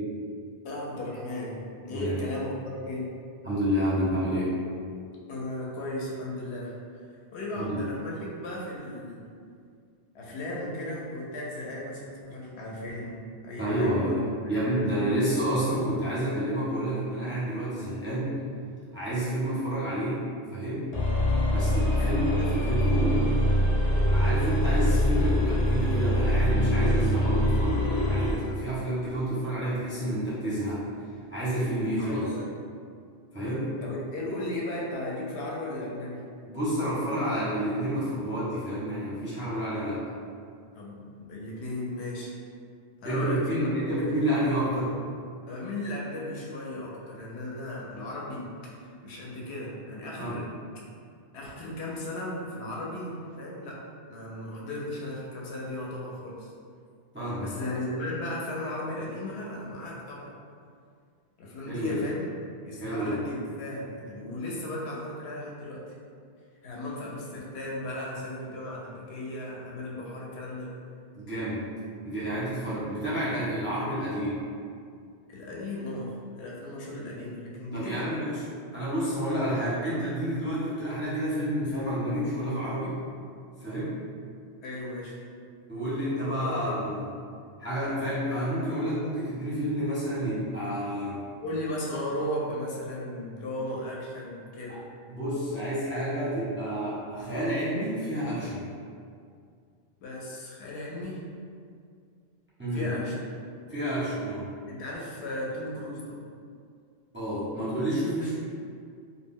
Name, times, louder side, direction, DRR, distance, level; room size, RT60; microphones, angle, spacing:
voice 1, 0.6-3.1 5.3-9.3 10.1-14.2 22.0-22.2 32.0-32.6 33.4-36.2 40.7-42.3 43.0-43.7 45.5-50.5 51.3-53.8 54.1-56.5 57.4-60.3 61.4-62.3 62.6-66.0 66.6-70.7 75.3-78.1 84.6-85.2 86.4-86.8 91.4-94.9 100.0-101.3 102.7-103.1 104.7-106.2 108.2-108.3, left 1 dB, 75° left, -4 dB, 0.8 m, -36 dB
voice 2, 1.9-2.2 3.4-4.5 7.6-7.8 13.6-18.4 18.9-20.2 20.5-20.9 21.5-23.4 24.1-30.8 31.3-32.2 33.3-33.6 36.5-40.0 43.0-45.0 50.2-50.4 57.1-57.5 61.7-62.0 62.8-63.2 71.1-71.7 72.0-74.4 77.7-78.4 78.7-83.0 83.6-84.0 85.7-87.0 87.6-91.2 94.7-94.8 95.1-98.7 102.6-102.9 103.7-104.5 107.1-108.3, equal, 15° right, -10 dB, 0.4 m, -29 dB
sound 1, 20.9-28.4, equal, 55° left, 0.4 m, -24 dB
2.2 x 2.0 x 3.5 m, 2.2 s
omnidirectional pair, 1.2 m